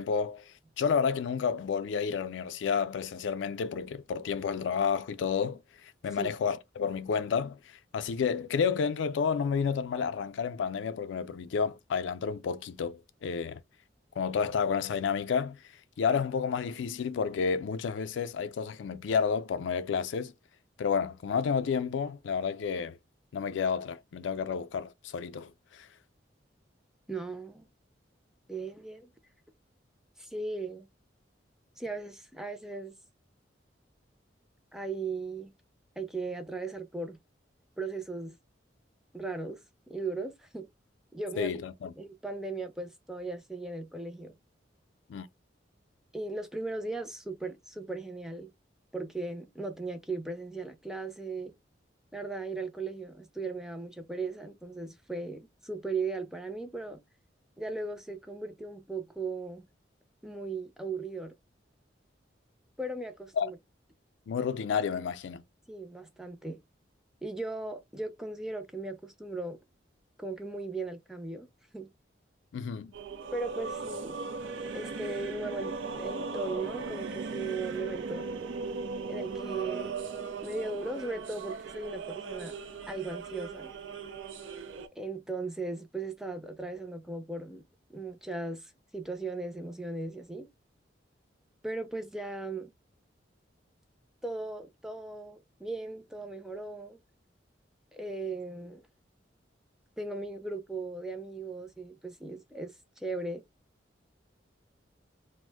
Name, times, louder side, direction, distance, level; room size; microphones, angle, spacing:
voice 1, 0.0-7.6 7.9-13.6 14.2-15.6 16.0-20.3 20.8-23.0 23.3-25.9 41.4-41.9 45.1-45.3 63.4-63.5 64.3-65.4 72.5-72.9, left 6 dB, 80° left, 0.4 m, -30 dB
voice 2, 27.1-27.7 28.5-29.1 30.2-30.9 31.8-32.9 34.7-35.5 36.0-37.2 37.8-38.3 39.1-40.7 41.1-41.5 42.0-44.3 46.1-48.5 48.9-51.5 52.1-57.0 57.6-59.6 60.2-61.3 62.8-63.6 65.7-66.6 67.2-69.6 70.2-71.5 71.7-71.9 73.3-74.2 74.7-78.3 79.1-79.9 80.4-82.6 82.9-83.7 84.9-90.5 91.6-92.7 94.2-97.0 97.9-98.9 100.0-103.4, right 3 dB, 5° right, 0.4 m, -37 dB
sound 1, 72.9-84.9, right 4 dB, 85° right, 0.5 m, -38 dB
2.5 x 2.0 x 3.3 m
head